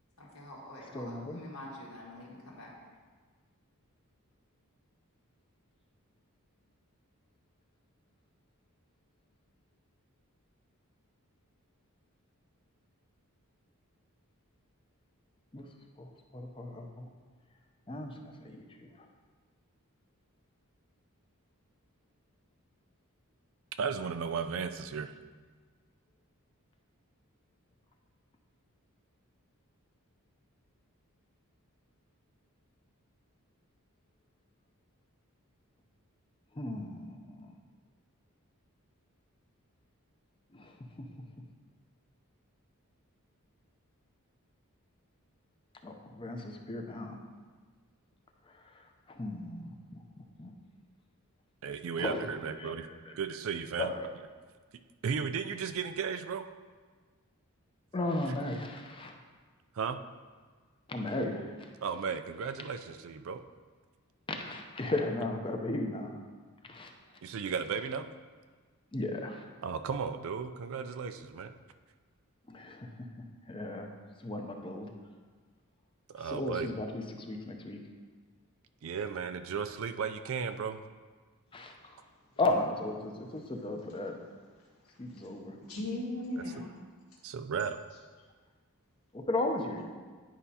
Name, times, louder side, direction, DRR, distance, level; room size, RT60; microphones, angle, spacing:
voice 1, 0.2-2.7 84.9-85.0 85.6-86.7, left 1 dB, 75° left, -4 dB, 1.7 m, -41 dB
voice 2, 0.9-1.4 15.5-15.7 16.0-17.1 17.9-19.1 36.5-37.6 40.5-41.1 45.8-47.2 48.4-50.5 52.0-53.2 53.8-54.1 57.9-59.2 60.9-61.8 64.3-66.3 66.6-67.2 68.9-69.5 72.5-74.9 76.2-77.8 81.5-82.1 82.4-84.2 85.0-85.6 89.1-89.8, left 2 dB, 25° left, 3 dB, 0.6 m, -36 dB
voice 3, 23.8-25.1 51.6-53.9 55.0-56.5 59.7-60.0 61.8-63.4 67.2-68.1 69.6-71.5 76.1-76.7 78.8-80.8 87.2-87.8, right 6 dB, 60° right, 9 dB, 0.4 m, -35 dB
10.0 x 5.1 x 2.8 m, 1.5 s
head